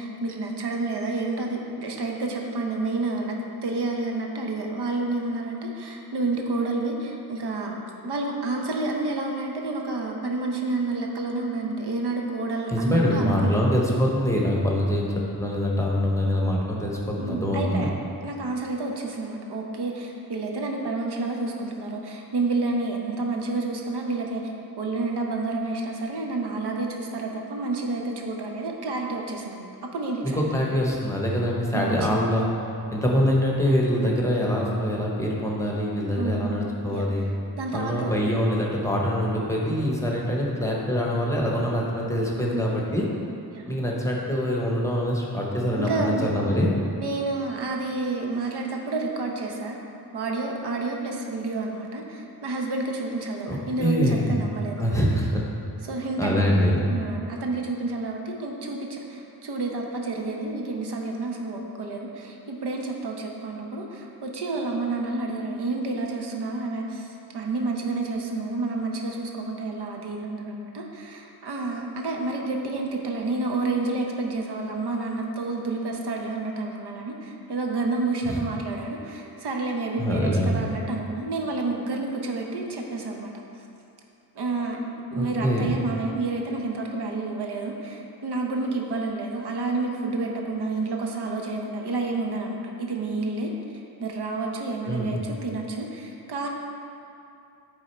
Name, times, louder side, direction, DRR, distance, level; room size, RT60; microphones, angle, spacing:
voice 1, 0.0-7.8 8.0-13.6 17.2-17.9 18.2-24.4 24.8-30.4 31.7-32.2 36.1-37.3 37.6-38.2 42.5-42.8 43.5-43.7 45.7-46.3 47.0-49.8 50.1-55.0 55.8-56.5 56.9-83.3 84.3-84.8 85.1-93.5 94.0-96.5, right 3 dB, 85° right, 1 dB, 0.8 m, -29 dB
voice 2, 12.7-17.9 30.2-32.5 32.9-37.2 37.7-43.1 43.7-46.7 53.5-54.4 54.8-55.4 56.2-56.9 78.2-78.4 80.0-80.7 85.2-85.7 94.9-95.2, equal, 10° left, -3 dB, 0.7 m, -24 dB
9.8 x 3.7 x 4.2 m, 2.7 s
wide cardioid pair, 170°, 39 cm